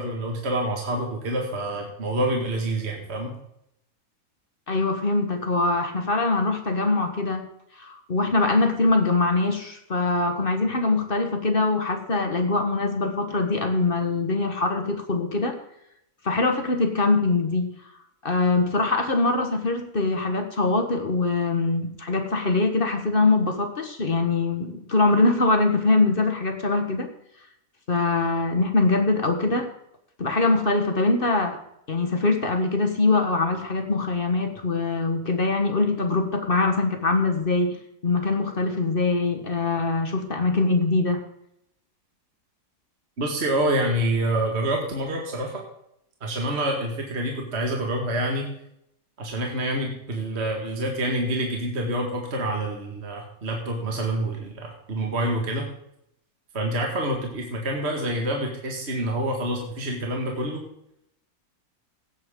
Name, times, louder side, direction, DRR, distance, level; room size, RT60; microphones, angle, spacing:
voice 1, 0.0-3.3 43.2-45.6 46.2-48.5 49.2-55.7 56.5-60.6, right 1 dB, 40° right, 1 dB, 2.0 m, -27 dB
voice 2, 4.7-7.5 7.8-15.6 16.2-17.7 18.2-27.1 27.9-29.7 30.2-31.6 31.9-37.8 38.0-41.2, left 3 dB, 35° left, 6 dB, 1.5 m, -23 dB
16.0 x 9.0 x 3.8 m, 0.77 s
omnidirectional pair, 1.8 m